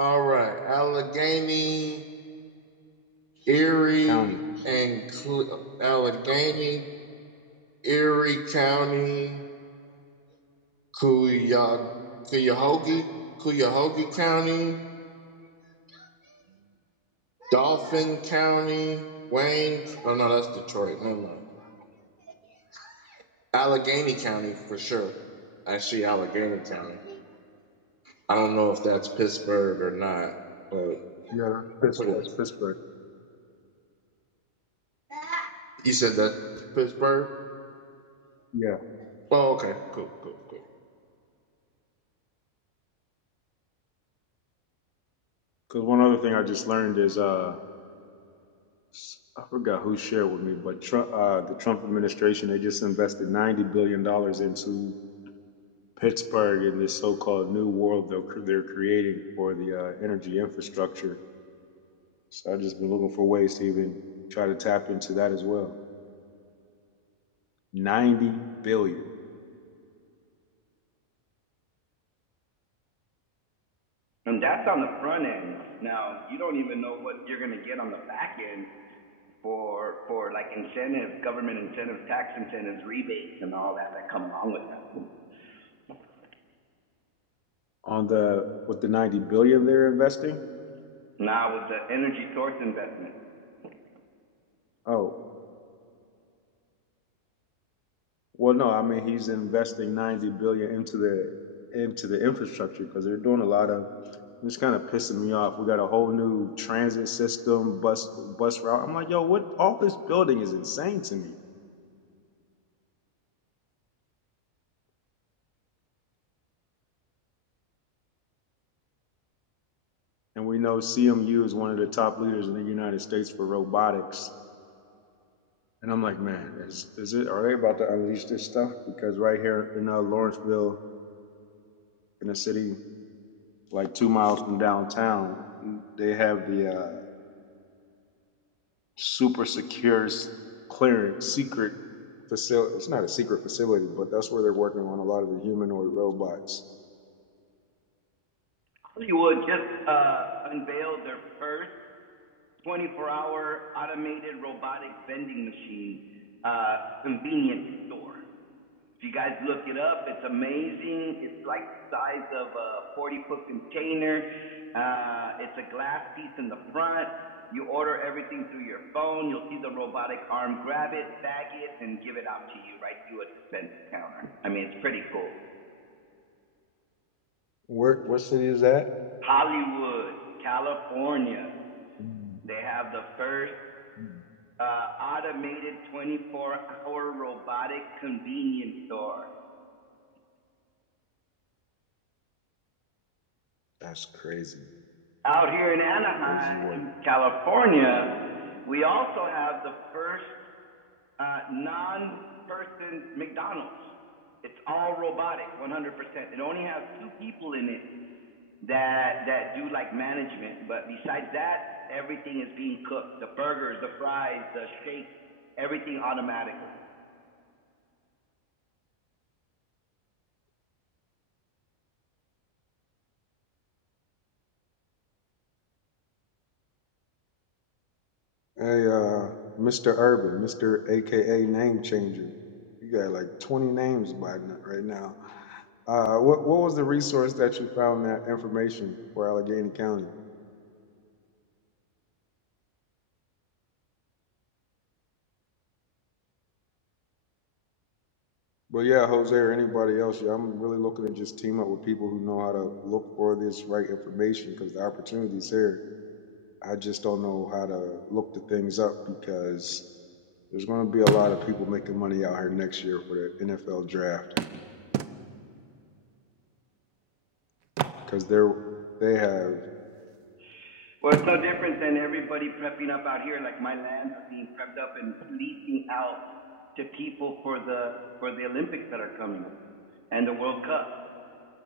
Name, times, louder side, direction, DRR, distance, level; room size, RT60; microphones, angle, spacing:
voice 1, 0.0-2.0 3.4-4.4 4.6-6.9 7.8-9.4 10.9-11.9 12.3-13.1 13.4-14.8 15.9-16.1 17.4-21.4 22.7-23.2 23.5-25.1 25.7-27.2 28.3-30.3 30.7-31.0 31.3-31.4 32.0-32.2 35.1-35.5 35.8-37.3 39.3-40.6, right 3 dB, 45° right, 6 dB, 0.9 m, -25 dB
voice 2, 4.1-4.4 31.3-32.7 38.5-38.8 45.7-47.6 48.9-54.9 56.0-61.2 62.3-64.0 64.3-65.7 67.7-69.1 87.8-90.4 94.9-95.2 98.4-101.3 101.7-103.9 104.4-111.3 120.4-124.3 125.8-130.8 132.2-132.8 133.7-137.0 139.0-140.3 140.7-141.7 142.3-146.6 177.7-178.9 182.0-182.4 184.0-184.2 193.8-194.6 196.3-196.8 228.6-232.3 232.8-240.1 248.7-255.8 256.6-259.8 260.5-264.2 268.1-268.6 269.0-269.6, left 9 dB, 75° left, 11 dB, 1.2 m, -26 dB
voice 3, 74.3-78.7 79.4-85.1 85.3-86.0 91.2-93.1 149.0-149.6 149.9-151.7 152.6-156.0 156.4-156.8 157.0-157.6 157.9-158.2 159.0-161.6 161.9-167.1 167.5-173.3 173.5-175.3 179.2-180.1 180.4-181.6 182.4-183.6 184.6-189.3 195.2-200.3 201.2-202.2 202.5-203.7 204.7-207.8 208.6-211.6 211.9-213.0 213.4-215.0 215.6-216.7 270.4-276.2 276.8-277.9 278.2-279.5 280.1-280.9, right 3 dB, 65° right, 5 dB, 1.7 m, -30 dB
sound 1, 259.3-260.6 260.9-261.8 262.7-262.8 263.0-263.1 264.4-265.6 267.6-268.9 269.2-269.4 269.9-270.5 271.0-272.8 274.8-274.9 275.3-275.4, right 9 dB, 80° right, 1.3 m, -31 dB
29.5 x 27.0 x 7.5 m, 2.6 s
omnidirectional pair, 1.4 m